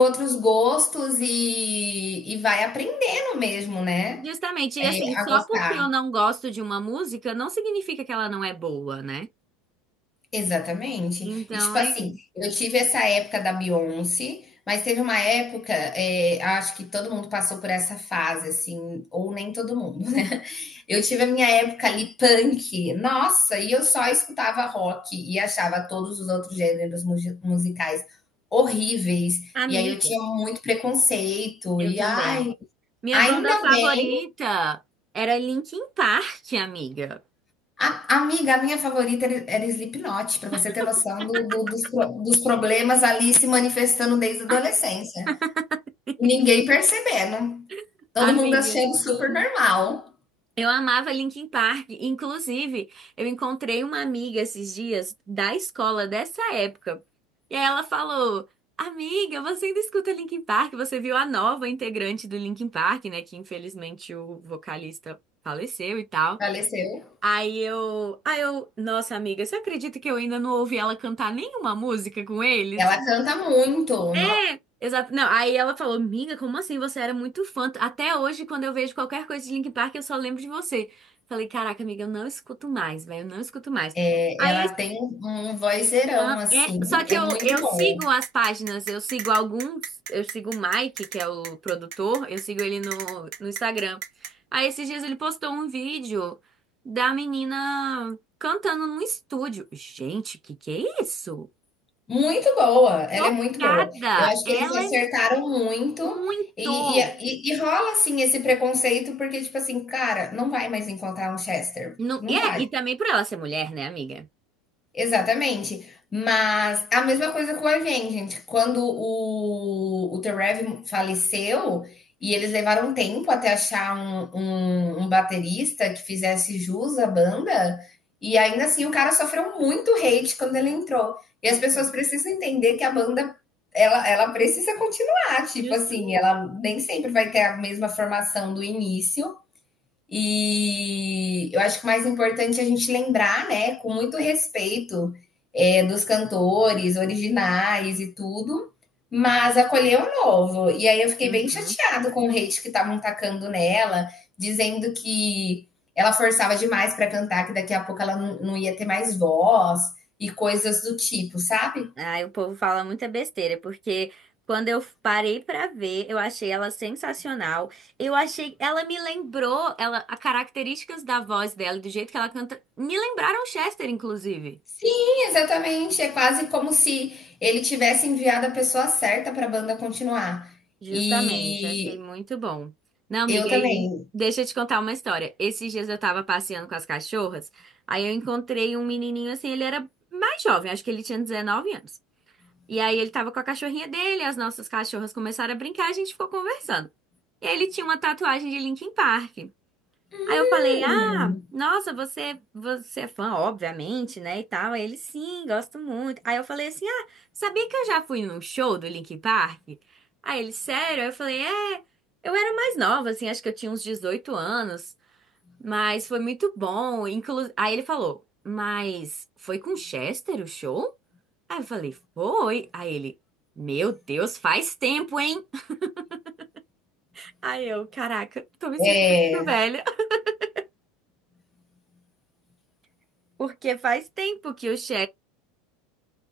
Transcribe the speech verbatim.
outros gostos e, e vai aprendendo mesmo, né? Justamente, e assim, É, a só porque eu gostar. não gosto de uma música, não significa que ela não é boa, né? Exatamente. E Então, tipo é. assim, eu tive essa época da Beyoncé, mas teve uma época, é, acho que todo mundo passou por essa fase, assim, ou nem todo mundo, né? Eu tive a minha época ali punk, nossa, e eu só escutava rock e achava todos os outros gêneros mu- musicais horríveis, e aí eu Amiga, tinha muito preconceito, eu e também. ai, Minha banda ainda bem. favorita era Linkin Park, amiga. A- amiga, a minha favorita era, era Slipknot, para você ter noção do- do- dos, pro- dos problemas ali se manifestando desde a adolescência. E ninguém percebendo. Todo mundo Amiga, achando super normal. eu amava Linkin Park. Inclusive, eu encontrei uma amiga esses dias da escola dessa época. E aí ela falou: Amiga, você ainda escuta Linkin Park? Você viu a nova integrante do Linkin Park, né? Que infelizmente o vocalista faleceu e tal. Faleceu. Aí eu, aí eu, nossa amiga, você acredita que eu ainda não ouvi ela cantar nenhuma música com eles? Ela canta muito. No- É, exato. Não, aí ela falou, amiga, como assim? Você era muito fã. Até hoje, quando eu vejo qualquer coisa de Linkin Park, eu só lembro de você. Falei, caraca, amiga, eu não escuto mais, velho, eu não escuto mais. é, Aí ela esse tem um, um vozeirão, ano, é, só assim. que É eu, muito eu bom. sigo as páginas, eu sigo alguns, eu sigo o Mike, que é o produtor, eu sigo ele no, no Instagram. Aí esses dias ele postou um vídeo da menina cantando num estúdio. Gente, que que é isso? Muito boa, ela é muito boa. Eu Chocada! acho que eles Ela é acertaram muito e, e, muito. e- e rola assim esse preconceito, porque, tipo assim, cara, não vai mais encontrar um Chester. Não, e, Não é, vai. e também por ela ser mulher, né, amiga? Exatamente. Mas a mesma coisa com o Avenged. Quando o, o The Rev faleceu e eles levaram um tempo até achar um, um, um baterista que fizesse jus à banda, e ainda assim o cara sofreu muito hate quando ele entrou. E as pessoas precisam entender que a banda ela, ela precisa continuar. Tipo assim, Justamente. ela nem sempre vai ter a mesma formação do início, e eu acho que o mais importante é a gente lembrar, né, com muito respeito, é, dos cantores originais e tudo, mas acolher o novo. E aí eu fiquei bem Uhum. chateada com o hate que estavam tacando nela, dizendo que ela forçava demais para cantar, que daqui a pouco ela não, não ia ter mais voz e coisas do tipo, sabe? Ai, o povo fala muita besteira, porque quando eu parei pra ver, eu achei ela sensacional. Eu achei, ela me lembrou, ela, as características da voz dela, e do jeito que ela canta, me lembraram Chester, inclusive. Sim, exatamente. É quase como se ele tivesse enviado a pessoa certa para a banda continuar. Justamente, achei E muito bom. Não, eu amiga, e também. deixa eu te contar uma história. Esses dias eu tava passeando com as cachorras, aí eu encontrei um menininho assim, ele era mais jovem, acho que ele tinha dezenove anos. E aí ele tava com a cachorrinha dele, as nossas cachorras começaram a brincar, a gente ficou conversando. E aí ele tinha uma tatuagem de Linkin Park. Aí eu falei, ah, Hum, nossa, você, você é fã, obviamente, né, e tal. Aí ele, sim, gosto muito. Aí eu falei assim, ah, sabia que eu já fui num show do Linkin Park? Aí ele, sério? Aí eu falei, é, eu era mais nova, assim, acho que eu tinha uns dezoito anos, mas foi muito bom. Inclu... Aí ele falou, mas foi com Chester o show? Aí eu falei, foi. Aí ele, meu Deus, faz tempo, hein? Aí eu, caraca, tô me sentindo muito é, velha. Porque faz tempo que o Chester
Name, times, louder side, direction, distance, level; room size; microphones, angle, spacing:
voice 1, 0.0-4.3 4.8-5.8 10.3-28.1 28.5-32.5 33.1-34.2 37.8-45.3 46.2-47.7 48.2-50.1 66.4-67.1 72.8-74.4 84.0-88.0 102.1-103.9 104.2-106.2 106.6-112.0 112.2-112.7 114.9-121.9 122.2-127.9 128.2-133.4 133.7-139.4 140.1-145.2 145.5-148.7 149.1-155.6 156.0-159.9 160.2-161.9 174.8-180.5 180.9-182.0 183.3-184.0 200.1-201.4 228.8-229.5, left 4 dB, 20° left, 0.4 m, -23 dB
voice 2, 4.2-9.3 11.2-12.1 29.5-30.1 31.8-32.4 33.0-34.8 35.1-37.2 40.5-40.9 41.2-41.6 44.5-44.6 45.3-45.8 46.1-46.2 47.7-47.8 48.2-48.8 49.1-49.4 50.6-57.0 57.5-58.4 58.8-65.2 65.5-66.4 67.2-73.1 74.1-80.9 81.3-83.9 84.4-84.7 86.2-89.8 90.1-94.0 94.5-96.4 96.8-100.4 100.6-101.5 103.2-103.3 103.6-105.0 106.0-107.1 112.0-114.3 131.5-131.6 135.6-136.2 151.2-151.7 162.0-164.2 164.5-174.6 180.8-182.7 183.1-183.8 184.1-187.4 187.9-191.8 192.7-196.9 197.4-199.5 200.3-207.1 207.4-209.8 210.2-211.8 212.2-214.8 215.6-218.2 218.4-219.1 219.4-220.9 221.5-223.1 223.6-226.2 227.2-228.8 229.3-230.6 233.4-235.1, right 5 dB, 25° right, 0.6 m, -27 dB
sound 1, 87.1-94.3, right 9 dB, 60° right, 0.6 m, -34 dB
2.4 x 2.3 x 3.6 m
supercardioid pair, 125°, 0 cm